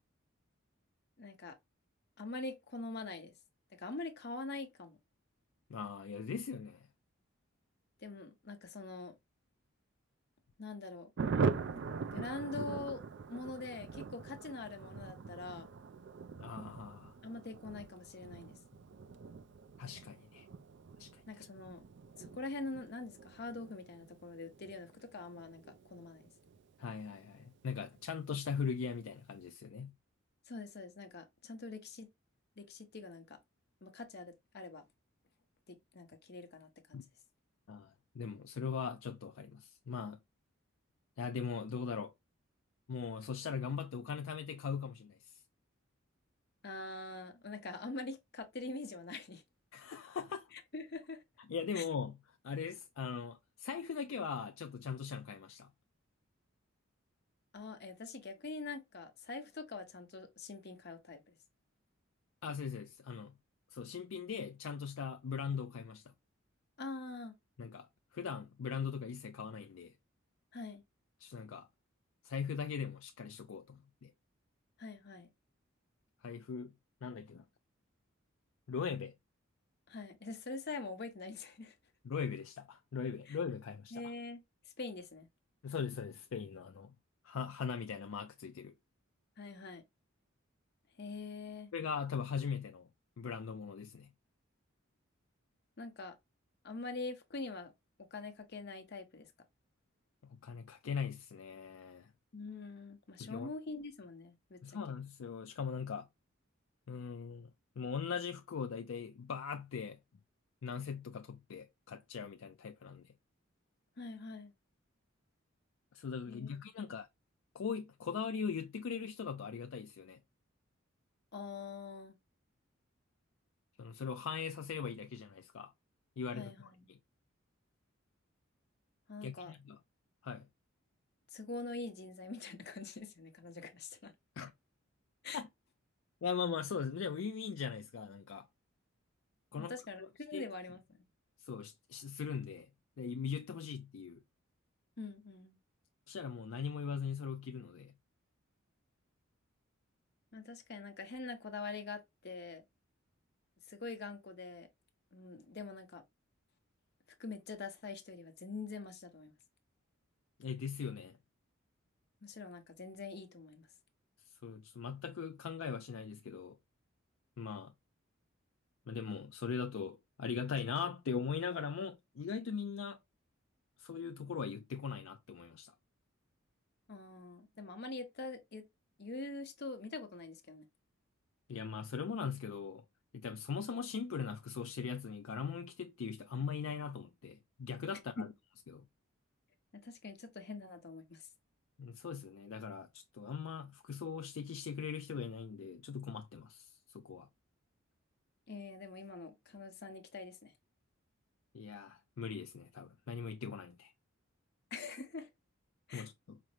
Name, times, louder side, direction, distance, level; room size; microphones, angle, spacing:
voice 1, 1.2-1.6 2.2-3.3 3.7-5.0 8.0-9.2 10.6-11.1 12.0-15.7 17.2-18.6 21.3-21.8 22.2-26.3 30.5-32.1 32.6-33.4 33.8-34.8 35.7-37.0 46.6-49.4 50.5-51.2 51.7-51.8 57.5-61.3 66.8-67.4 70.5-70.8 74.8-75.3 79.9-81.7 83.3-83.4 83.9-84.4 84.8-85.3 89.4-89.8 91.0-91.7 95.8-96.2 96.6-97.7 98.1-99.3 102.3-104.8 114.0-114.5 116.3-116.5 116.8-117.0 121.3-122.2 126.3-126.9 129.1-129.5 131.3-134.1 135.2-135.4 139.6-141.0 145.0-145.6 150.3-152.6 153.7-154.7 155.1-156.0 157.2-159.3 162.2-163.7 176.9-178.6 179.0-180.6 188.2-188.3 189.7-191.3 198.5-200.5 204.7-205.3 205.9-206.1, left 3 dB, 55° left, 0.8 m, -44 dB
voice 2, 5.7-6.9 12.1-12.2 16.4-17.1 19.8-20.5 21.0-21.5 26.8-30.0 36.9-37.0 37.7-40.2 41.2-42.1 42.9-45.4 49.7-50.5 51.5-52.2 52.4-55.7 62.4-63.3 63.7-66.1 67.6-70.0 71.2-71.7 72.2-74.1 76.2-76.7 77.0-77.4 78.7-79.1 82.0-84.1 85.6-86.9 87.2-88.7 91.7-92.9 93.2-94.1 100.2-102.1 103.2-103.5 104.6-106.1 106.9-110.0 110.6-113.1 115.9-117.1 117.5-120.2 123.8-125.7 126.2-127.0 129.2-129.8 130.2-130.5 134.4-134.5 135.3-135.5 136.2-138.5 139.5-139.8 140.3-140.4 141.4-142.7 143.0-144.2 146.1-147.9 160.4-161.2 164.4-166.6 167.4-167.7 168.9-173.0 173.8-175.7 181.5-182.8 183.1-188.3 188.7-188.9 191.8-197.3 201.5-203.9 205.9-206.4, left 6 dB, 75° left, 0.4 m, -40 dB
Thunder, 11.2-27.3 27.6-27.7 28.0-28.1 28.4-28.8, right 4 dB, 60° right, 0.4 m, -42 dB
5.0 x 2.1 x 2.9 m
head